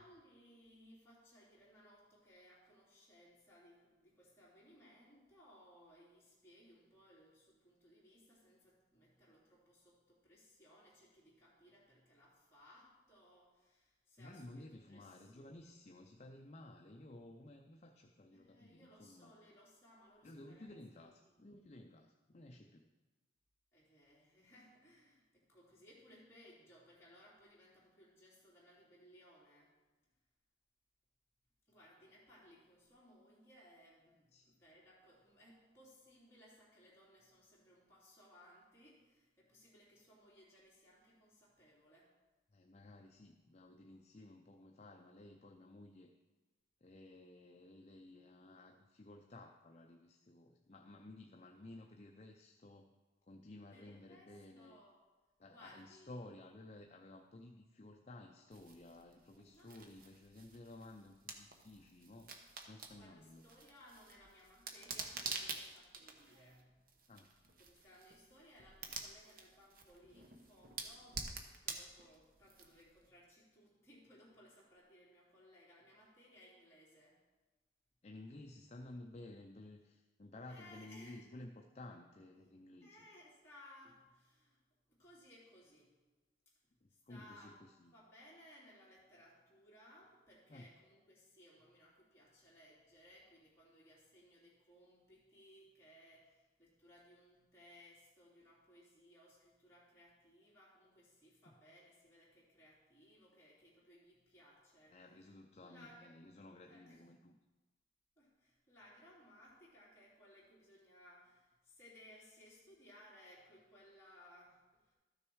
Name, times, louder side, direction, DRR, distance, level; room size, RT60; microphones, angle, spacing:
voice 1, 0.0-15.9 18.3-21.8 23.7-29.8 31.7-42.1 53.7-55.0 55.5-56.3 59.5-60.0 63.0-66.8 67.6-71.3 71.6-77.2 80.5-81.2 81.5-81.6 82.8-85.9 86.9-87.6 87.9-105.3 105.6-106.2 106.6-107.0 108.2-114.9, left 1 dB, 15° left, -7 dB, 3.1 m, -63 dB
voice 2, 14.2-19.3 20.2-22.9 34.3-34.4 42.5-46.1 46.8-52.9 53.3-54.8 55.4-62.3 62.7-63.5 67.1-67.3 78.0-83.0 86.8-87.5 87.8-87.9 90.5-90.7 101.5-101.6 104.9-107.4, left 2 dB, 35° left, 3 dB, 0.5 m, -55 dB
sound 1, 58.5-73.1, right 4 dB, 50° right, 0.9 m, -49 dB
13.0 x 6.5 x 4.6 m, 1.2 s
head